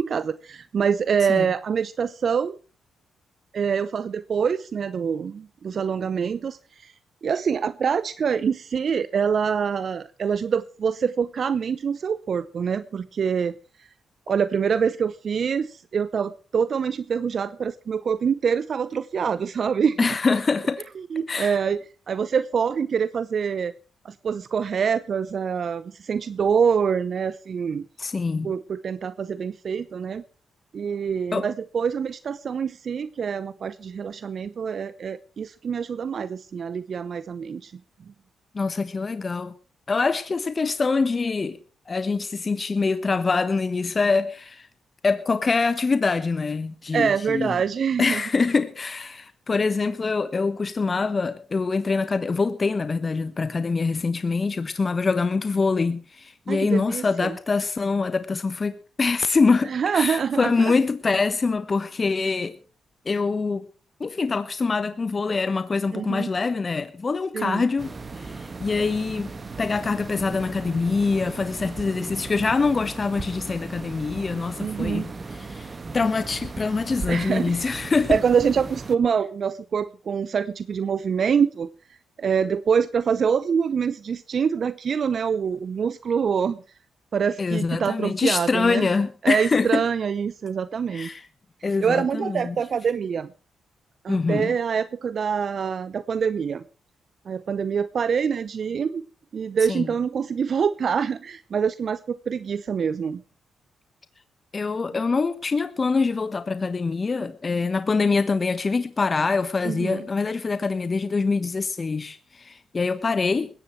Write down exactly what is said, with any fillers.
em casa. Mas é, a meditação é, eu faço depois, né, do, dos alongamentos. E assim, a prática em si, ela, ela ajuda você a focar a mente no seu corpo, né? Porque, olha, a primeira vez que eu fiz, eu estava totalmente enferrujada, parece que meu corpo inteiro estava atrofiado, sabe? É, aí você foca em querer fazer as poses corretas, uh, você sente dor, né, assim, Sim. Por, por tentar fazer bem feito, né? E, oh. Mas depois a meditação em si, que é uma parte de relaxamento, é, é isso que me ajuda mais, assim, a aliviar mais a mente. Nossa, que legal. Eu acho que essa questão de a gente se sentir meio travado no início é, é qualquer atividade, né? De, é, de... verdade. Por exemplo, eu, eu costumava, eu entrei na academia, voltei, na verdade, para academia recentemente, eu costumava jogar muito vôlei. Ai, e aí, nossa, a adaptação, a adaptação foi péssima. Foi muito péssima, porque eu, enfim, estava acostumada com vôlei, era uma coisa um pouco mais leve, né? Vôlei é um cardio, e aí pegar carga pesada na academia, fazer certos exercícios que eu já não gostava antes de sair da academia, nossa, uhum. foi traumati- traumatizante no início. É quando a gente acostuma o nosso corpo com um certo tipo de movimento, é, depois para fazer outros movimentos distintos daquilo, né, o, o músculo parece que está atrofiado. Estranha. Né? É estranha isso, exatamente. exatamente. Eu era muito adepta da academia, uhum. até a época da, da pandemia. Aí a pandemia parei, né, de ir, e desde Sim. então eu não consegui voltar, mas acho que mais por preguiça mesmo. Eu, eu não tinha planos de voltar para academia. É, na pandemia também eu tive que parar. Eu fazia, uhum. na verdade, eu fazia academia desde dois mil e dezesseis. E aí eu parei.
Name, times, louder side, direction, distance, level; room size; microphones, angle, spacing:
voice 1, 0.0-2.6 3.5-6.9 7.2-13.5 13.8-13.9 14.3-20.0 21.1-21.8 22.1-23.7 24.0-27.9 28.4-30.2 30.7-37.7 46.9-48.2 56.5-57.3 59.6-60.7 65.9-66.3 67.3-67.6 74.6-75.1 77.1-77.7 78.1-81.7 82.2-86.6 87.1-88.9 89.2-91.1 91.8-93.3 94.0-96.6 97.3-99.0 99.3-103.2 109.6-110.0, right 6 dB, 60° right, 0.7 m, -25 dB
voice 2, 20.0-20.8 21.3-21.6 28.0-28.5 31.3-31.5 38.5-39.5 39.9-41.6 41.9-44.7 45.0-47.5 48.0-62.6 63.0-63.7 64.0-69.3 69.6-78.2 87.4-89.8 90.9-91.3 91.6-92.6 94.1-94.5 99.7-99.9 104.5-113.5, left 4 dB, 40° left, 1.1 m, -24 dB
sound 1, 67.8-79.0, right 3 dB, 40° right, 1.7 m, -37 dB
20.5 x 16.5 x 3.2 m
hypercardioid pair, 45°, 0 cm